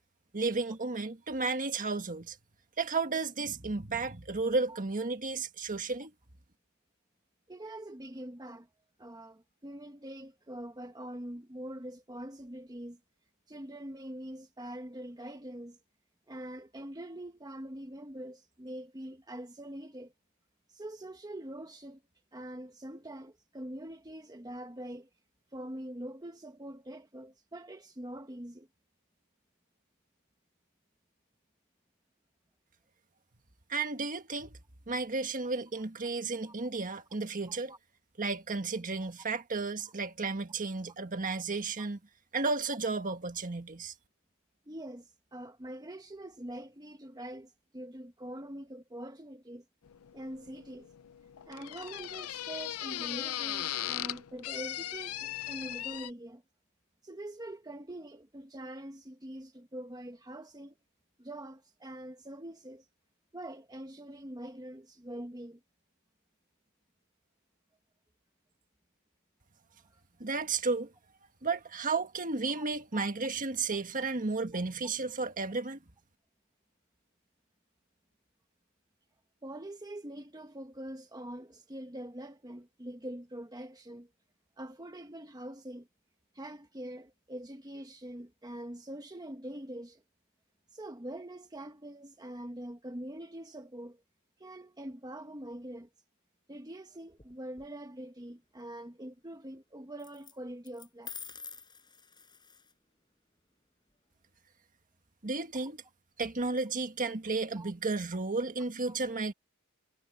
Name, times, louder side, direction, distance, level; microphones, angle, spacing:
voice 1, 0.3-2.4 2.8-6.1 33.7-34.5 34.9-37.7 38.2-42.0 42.3-43.9 70.2-70.9 71.4-75.8 105.2-105.8 106.2-109.3, right 3 dB, 40° right, 1.5 m, -33 dB
voice 2, 7.5-8.7 9.0-13.0 13.5-15.8 16.3-20.1 20.7-22.0 22.3-25.1 25.5-28.7 36.4-36.5 37.5-37.8 41.8-41.9 44.7-49.6 50.1-50.9 51.4-56.4 57.0-60.8 61.2-62.8 63.3-65.6 72.5-72.6 72.9-73.1 73.7-74.1 79.4-84.1 84.6-85.9 86.3-90.0 90.7-94.0 94.4-95.9 96.5-101.1 105.6-105.7 107.6-107.7 108.9-109.0, right 1 dB, 20° right, 1.2 m, -44 dB
sound 1, 49.9-56.1, left 13 dB, 90° left, 0.5 m, -38 dB
Coins Dropping, 97.1-97.7 100.0-100.3 100.7-102.7, left 6 dB, 20° left, 5.9 m, -47 dB
head